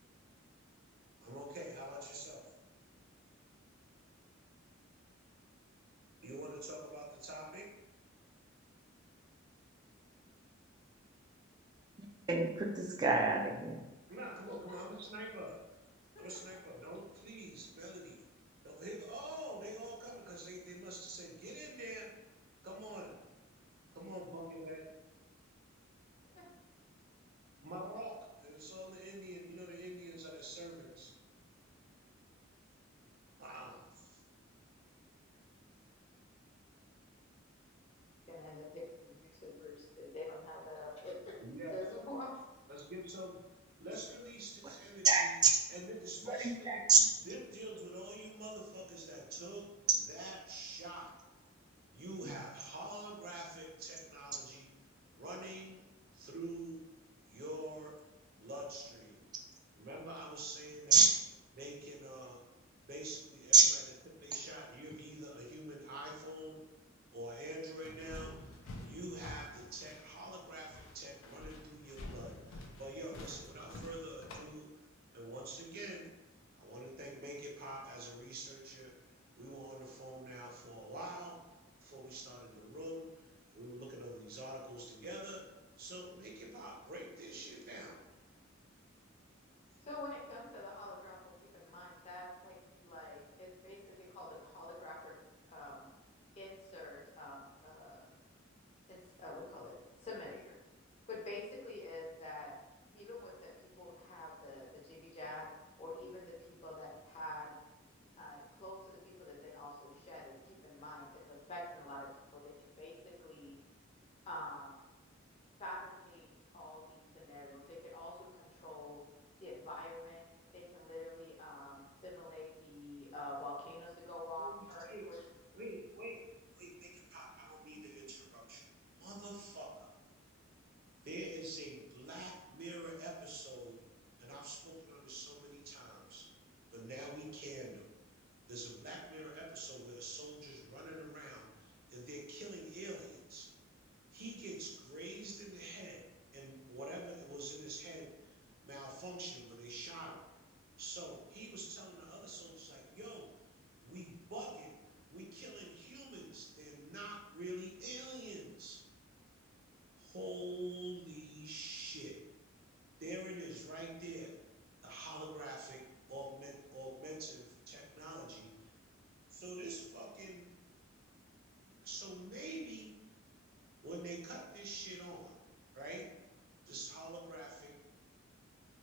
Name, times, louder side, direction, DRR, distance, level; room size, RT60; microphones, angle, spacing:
voice 1, 1.2-2.5 6.2-7.6 14.1-15.6 16.2-18.2 18.6-22.1 22.6-23.1 23.9-24.8 27.6-31.1 33.4-34.2 41.4-41.8 42.7-43.3 43.8-45.4 45.7-46.8 47.2-49.6 49.9-51.1 51.9-54.7 55.1-55.8 56.1-56.8 57.3-57.9 58.4-59.3 59.7-61.0 61.5-62.4 62.8-63.9 64.2-66.6 67.1-74.8 75.1-76.1 76.6-78.9 79.4-81.4 81.8-83.1 83.5-85.4 85.8-88.0 124.3-125.0 125.5-126.2 126.6-128.6 128.9-129.9 131.0-133.8 134.2-136.3 136.7-137.9 138.5-143.5 144.1-146.0 146.3-148.3 148.6-150.2 150.8-153.3 153.8-154.7 155.1-158.8 160.0-162.1 163.0-164.3 164.8-165.8 166.1-168.7 169.3-170.5 171.8-172.9 173.8-175.4 175.7-176.1 176.7-177.7, right 1 dB, 50° right, -2 dB, 0.7 m, -47 dB
voice 2, 12.3-13.8 45.0-45.6 46.3-47.1 49.9-50.0 52.2-52.4 60.9-61.1 63.5-63.7, right 4 dB, 20° right, 1 dB, 0.3 m, -27 dB
voice 3, 14.5-14.8 16.1-16.4 26.2-26.4 38.3-41.1 41.7-42.4 89.8-91.2 91.5-92.6 92.8-95.1 95.5-95.9 96.4-98.1 98.9-99.7 100.0-100.5 101.1-102.5 102.9-105.5 105.8-107.6 108.2-113.6 114.3-114.8 115.6-119.0 119.4-120.2 120.5-125.2, left 1 dB, 30° left, -4 dB, 0.7 m, -48 dB
Noisy Neighbors Real, 67.8-74.5, left 2 dB, 75° left, 0.4 m, -50 dB
2.8 x 2.2 x 2.9 m, 1.1 s
head